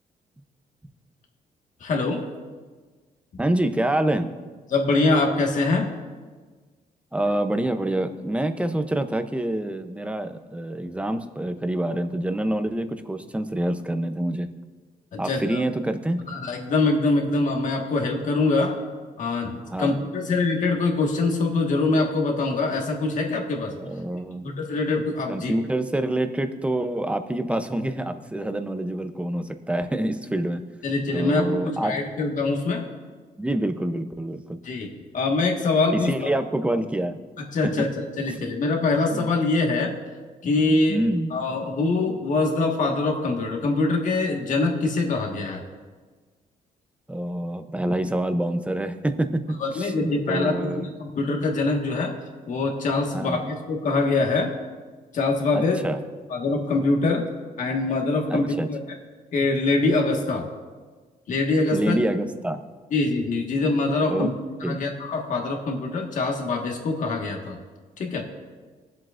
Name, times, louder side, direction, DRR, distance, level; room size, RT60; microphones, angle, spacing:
voice 1, 1.8-2.2 4.7-5.9 15.1-15.6 16.3-18.8 19.2-23.7 24.4-25.5 30.8-32.9 34.6-36.3 37.4-40.0 40.4-41.0 41.3-45.6 49.6-52.1 52.5-54.5 55.1-55.8 56.3-57.3 57.6-58.8 59.3-60.4 61.3-62.0 62.9-64.3 64.6-67.6 68.0-68.2, left 3 dB, 60° left, 2 dB, 1.6 m, -24 dB
voice 2, 3.4-4.3 7.1-14.5 15.2-16.2 19.6-20.0 23.8-24.5 25.3-30.6 31.1-31.9 33.4-34.6 35.9-37.2 37.6-37.7 38.3-38.4 39.1-39.3 40.9-41.3 47.1-50.9 53.1-53.4 55.5-56.0 58.3-58.7 61.7-62.6 64.1-64.3 64.6-64.8, right 1 dB, 10° right, 8 dB, 0.6 m, -26 dB
22.0 x 7.7 x 2.6 m, 1.4 s
cardioid pair, 130°, 15 cm